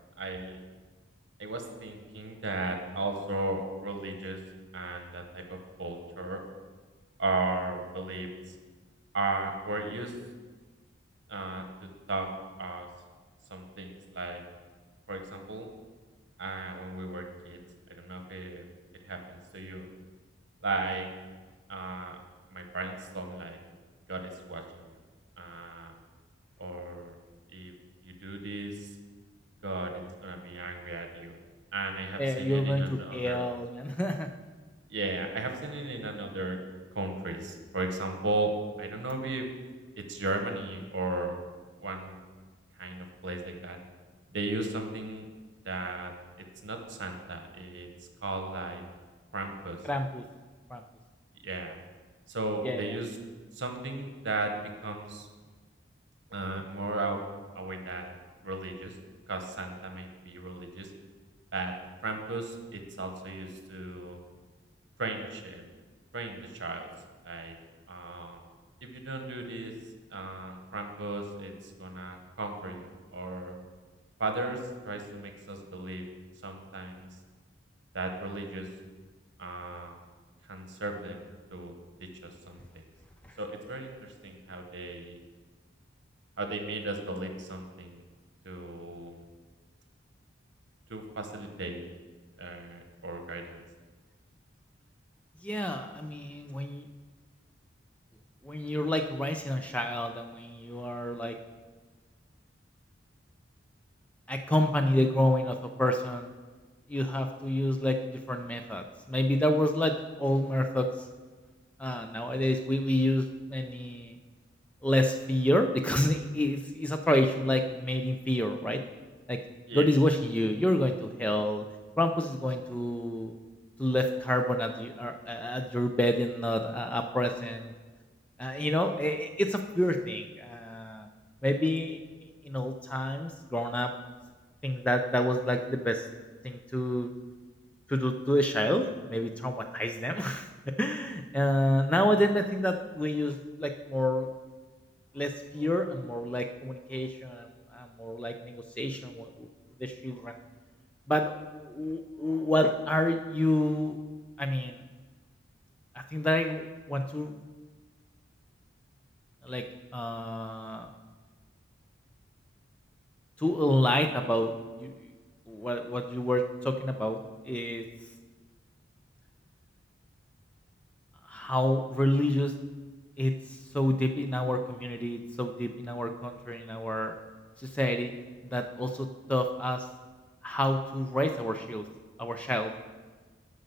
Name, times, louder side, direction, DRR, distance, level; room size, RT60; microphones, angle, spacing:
voice 1, 0.2-0.6 1.4-4.4 4.7-6.4 7.2-8.3 9.1-10.1 11.3-11.7 12.1-12.3 12.6-12.9 13.5-14.4 15.1-15.7 16.4-17.6 17.9-18.7 19.0-19.9 20.6-21.1 21.7-22.2 22.5-23.6 24.1-25.0 25.4-25.9 26.6-27.1 27.5-27.7 28.0-28.9 29.6-31.4 31.7-33.4 34.9-36.6 36.9-39.4 40.1-41.4 41.8-42.2 42.8-43.8 44.3-45.3 45.6-46.1 46.6-47.9 48.2-48.8 49.3-49.8 51.4-51.8 52.3-53.2 53.5-54.5 54.8-55.3 56.3-57.2 57.5-58.2 58.4-58.9 59.3-60.9 61.5-61.7 62.0-64.2 65.0-65.7 66.1-66.9 67.2-67.6 67.9-68.4 68.8-69.7 70.1-73.6 74.2-74.6 74.8-76.0 76.4-77.1 77.9-78.7 79.4-80.0 80.5-81.7 82.0-82.8 83.4-85.2 86.4-88.0 88.4-89.2 90.9-91.8 92.4-93.6 119.7-119.8, right 2 dB, 70° right, 5 dB, 1.0 m, -35 dB
voice 2, 32.2-34.3 49.8-50.2 50.7-50.8 52.6-52.9 95.4-96.9 98.4-101.4 104.3-106.3 106.9-109.9 110.2-110.9 111.8-114.2 114.8-118.8 119.3-119.4 119.7-121.6 122.0-123.3 123.8-127.7 128.4-131.1 131.4-132.0 132.4-133.9 134.6-136.0 136.4-137.1 137.9-140.5 140.8-144.3 145.1-149.5 149.8-150.4 151.1-151.3 151.6-154.0 154.4-154.8 155.9-157.4 159.4-159.6 159.9-160.9 163.4-164.5 164.8-164.9 165.5-167.2 167.5-167.8 171.3-172.5 173.2-177.2 177.6-178.1 178.4-179.9 180.4-181.8 182.2-182.7, left 1 dB, 5° left, 5 dB, 0.4 m, -29 dB
7.9 x 5.2 x 6.7 m, 1.3 s
head